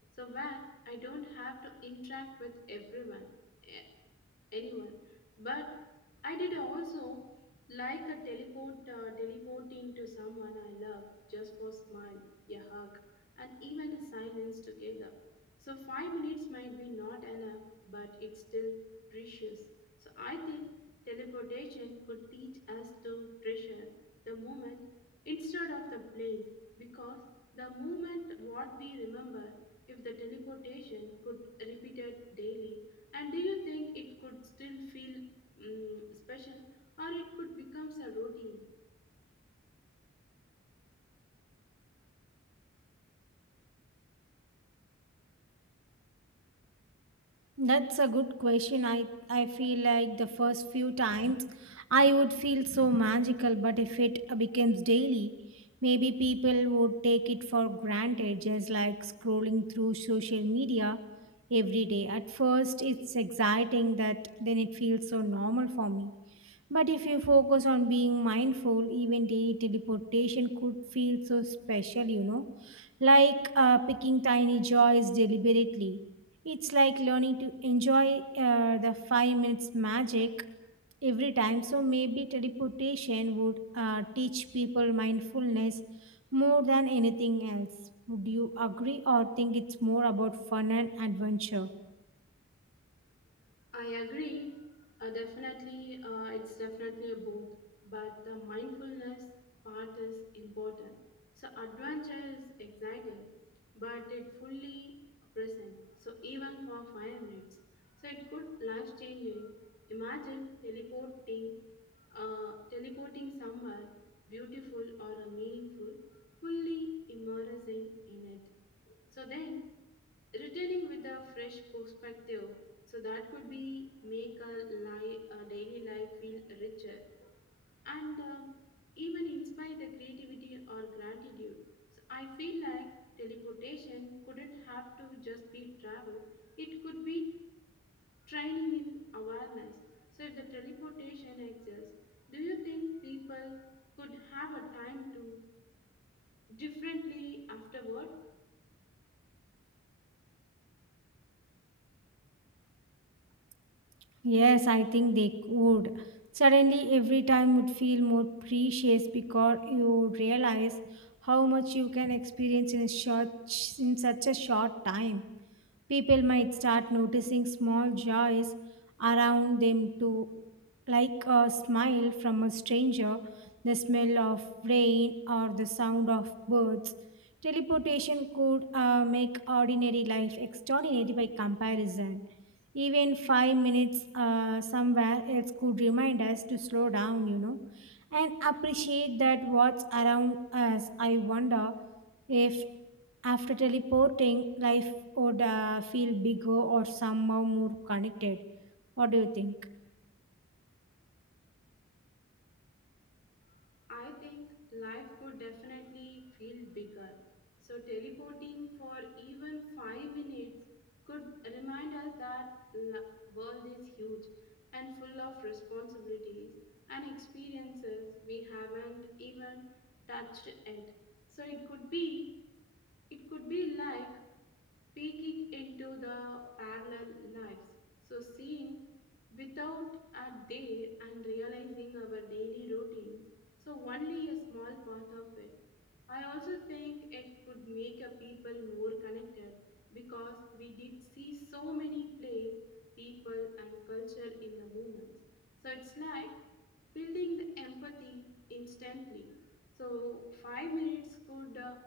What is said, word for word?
So where I don't have to interact with everyone, eh, anyone. But I did also like a teleport, uh, teleporting to someone I love just for smile, a hug, and even a silence together. So five minutes might be not enough, but it's still precious. So I think teleportation could teach us to treasure the moment instead of the place, because the moment what we remember, if the teleportation could repeat it daily, and do you think it could still feel mm, special, or it could become a routine? That's a good question. I, I feel like the first few times I would feel so magical, but if it becomes daily, maybe people would take it for granted, just like scrolling through social media every day. At first, it's exciting that then it feels so normal for me. But if you focus on being mindful, even daily teleportation could feel so special, you know, like uh, picking tiny joys deliberately. It's like learning to enjoy uh, the five minutes magic every time. So maybe teleportation would uh, teach people mindfulness more than anything else. Would you agree or think it's more about fun and adventure? I agree. Uh, definitely, uh, it's definitely a both, but the mindfulness part is important. So adventure is exciting, but it fully present. So even for five minutes, so it could life changing. Imagine teleporting, uh, teleporting somewhere beautiful or a meaningful, fully immersing in it. So then returning with a fresh perspective, so that could be make a, li- a daily life feel richer and um, even inspire the creativity or gratitude. So I feel like teleportation couldn't have to just be travel, it could be training in awareness. So if the teleportation exists, do you think people could have a time to differently afterward? Yes, I think they would. Suddenly, every time would feel more precious because you realize how much you can experience in a short, in such a short time. People might start noticing small joys around them too, like a smile from a stranger, the smell of rain, or the sound of birds. Teleportation could uh, make ordinary life extraordinary by comparison. Even five minutes uh, somewhere else could remind us to slow down, you know, and appreciate that what's around us. I wonder if after teleporting, life would uh, feel bigger or somehow more connected. What do you think? I think life could definitely feel bigger. So, teleporting for even five minutes could remind us that the world is huge and full of responsibilities and experiences we haven't even touched yet. So, it could be it could be like peeking into the parallel lives. So, seeing without a dare and realizing our daily routines, so only a small part of it. I also think it could make a people more connected because we did see so many place, people and culture in the moments. So it's like building the empathy instantly. So five minutes could uh,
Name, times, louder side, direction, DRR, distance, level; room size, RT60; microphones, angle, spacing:
voice 1, 0.2-3.3 3.6-3.8 4.5-4.9 5.4-5.7 6.2-7.2 7.7-11.0 11.3-12.2 12.5-12.9 13.4-15.1 15.6-18.7 19.1-19.6 20.1-20.7 21.1-23.9 24.2-24.8 25.2-26.4 26.8-27.2 27.5-29.5 29.9-32.8 33.1-35.2 35.6-36.6 37.0-38.6 93.7-94.7 95.0-97.5 97.8-99.3 99.6-101.0 101.4-103.3 103.7-104.9 105.3-107.4 108.0-109.5 109.9-111.5 112.1-113.9 114.3-116.0 116.4-118.4 118.9-119.6 120.3-122.6 122.9-127.3 127.8-128.5 129.0-131.6 132.1-132.9 133.2-136.2 136.6-137.3 138.3-139.8 140.1-141.9 142.3-143.7 144.0-145.4 146.5-148.1 203.5-203.6 203.9-207.1 207.7-210.5 211.1-214.2 214.7-216.5 216.9-219.7 220.1-220.8 221.3-222.3 223.1-224.1 225.0-227.6 228.1-228.8 229.3-233.2 233.7-235.5 236.1-239.6 239.9-242.5 243.0-245.1 245.6-246.3 246.9-248.2 248.5-249.3 249.8-251.7, left 2 dB, 45° left, 6 dB, 5.1 m, -42 dB
voice 2, 47.6-55.3 55.8-61.0 61.5-66.1 66.7-76.0 76.5-80.3 81.0-85.8 86.3-87.7 88.1-91.7 154.2-155.9 156.4-160.7 161.2-165.2 165.9-168.5 169.0-170.3 170.9-173.2 173.6-176.8 177.4-182.2 182.7-187.6 188.1-191.7 192.3-192.6 193.2-198.4 199.0-199.6, right 2 dB, 85° right, 9 dB, 1.8 m, -28 dB
22.5 x 21.5 x 9.8 m, 0.96 s
head